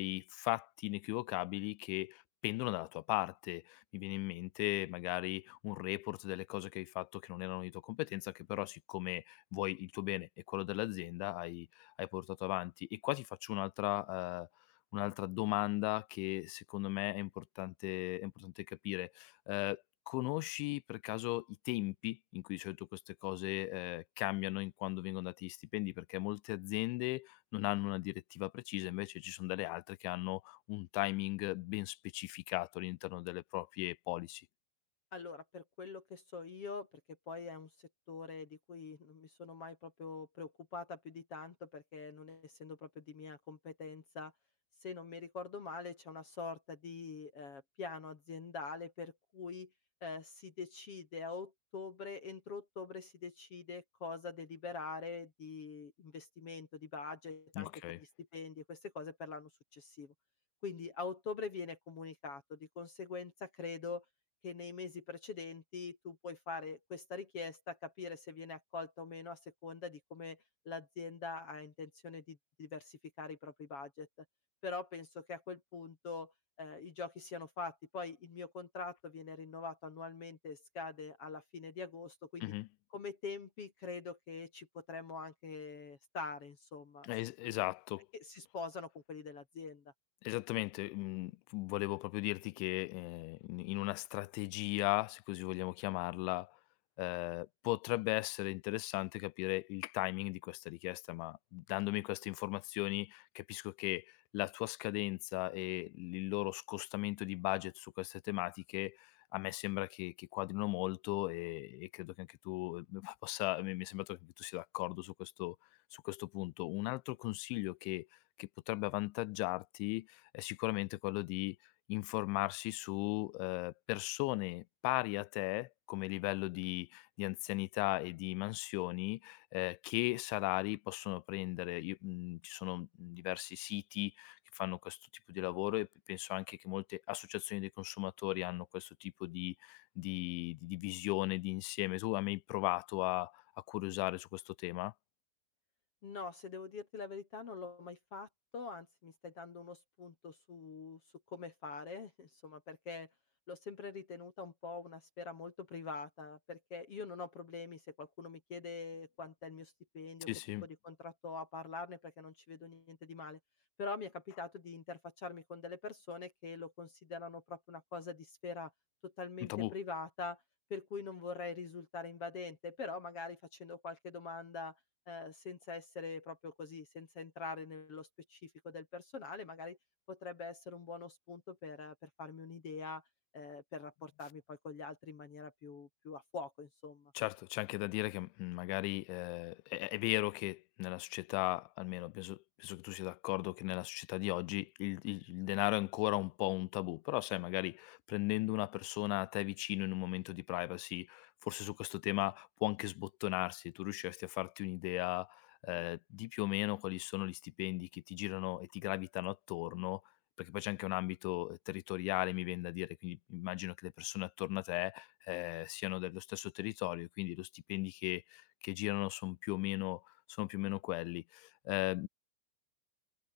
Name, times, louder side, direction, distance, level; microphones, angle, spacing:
voice 1, 0.0-14.5 14.9-34.5 57.6-58.0 82.4-82.7 87.0-88.1 90.2-96.6 97.0-115.6 115.9-118.1 118.4-121.6 121.9-135.0 135.3-143.4 143.7-144.9 160.3-160.6 169.4-169.7 187.1-210.0 210.4-220.0 220.3-222.1, left 22 dB, 85° left, 3.0 m, -37 dB
voice 2, 35.1-36.9 37.3-37.7 38.1-44.3 44.8-49.7 50.0-57.7 58.0-60.1 60.6-64.0 64.4-74.1 74.6-76.3 76.6-82.5 82.9-87.1 87.4-87.6 88.1-89.8 146.0-151.0 151.3-153.1 153.5-160.3 160.6-163.4 163.8-168.7 169.0-170.4 170.7-174.8 175.1-179.8 180.1-183.0 183.3-187.1, left 4 dB, 45° left, 1.9 m, -44 dB
omnidirectional pair, 5.3 m